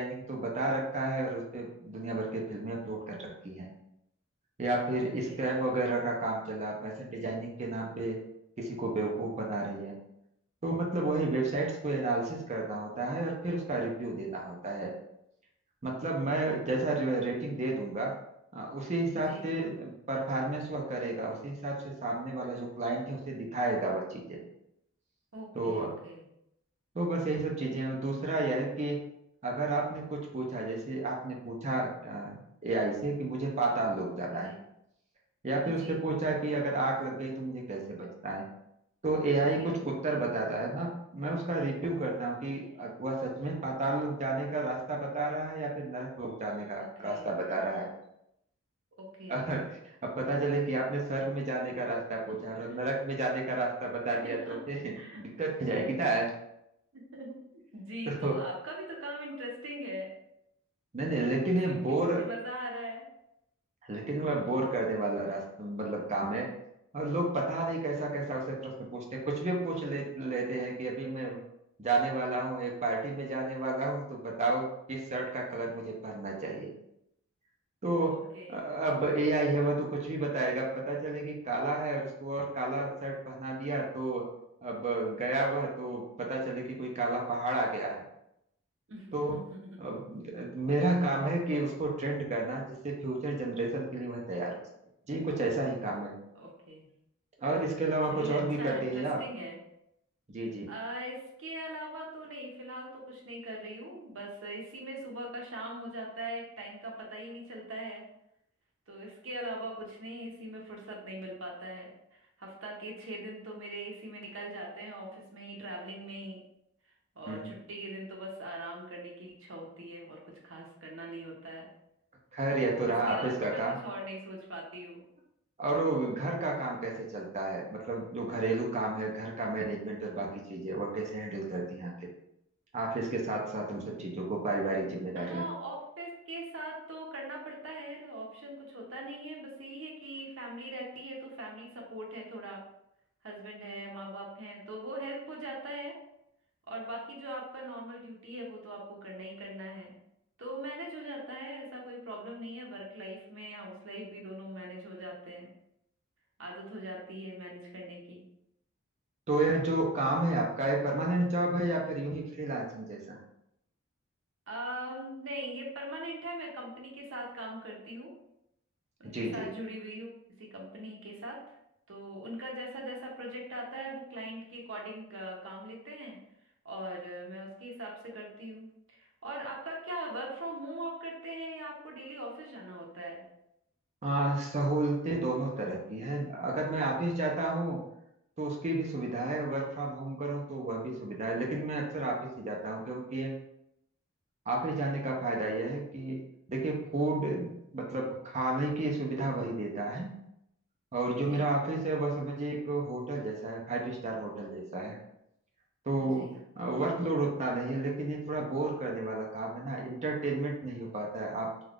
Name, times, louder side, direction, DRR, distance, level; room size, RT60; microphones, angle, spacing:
voice 1, 0.0-3.7 4.6-8.2 8.6-10.0 10.6-14.9 15.8-18.2 18.5-24.4 25.5-25.9 26.9-29.0 29.4-34.5 35.4-38.4 39.0-47.9 49.3-56.3 58.1-58.4 60.9-62.3 63.8-66.5 66.9-71.4 71.8-76.7 77.8-78.2 78.5-84.3 84.6-88.0 89.1-89.4 89.8-94.6 95.1-96.1 97.4-99.2 100.3-100.7 117.3-117.5 122.3-123.8 125.6-132.1 132.7-135.4 159.3-163.2 169.1-169.5 184.0-187.8 188.4-193.3 194.5-196.2 196.5-200.1 200.9-205.0 205.9-206.3 206.6-211.5, right 2 dB, 35° right, 0 dB, 0.5 m, -32 dB
voice 2, 4.9-5.5 19.2-19.4 25.3-26.2 34.3-34.6 35.6-36.0 39.4-39.7 46.7-47.3 49.0-49.5 52.2-52.3 52.6-52.8 54.1-54.6 54.9-55.2 56.9-60.1 61.6-63.1 78.1-78.7 88.9-89.8 96.3-96.8 97.4-99.6 100.7-108.0 108.9-116.4 117.1-121.7 122.7-125.0 135.2-142.6 143.2-146.0 146.7-150.0 150.4-155.5 156.4-158.3 164.5-168.1 169.0-170.1 170.4-171.4 171.9-176.2 176.6-183.2 201.3-201.5 206.0-206.4, right 1 dB, 70° right, 0 dB, 0.8 m, -41 dB
2.4 x 2.3 x 3.4 m, 0.79 s
head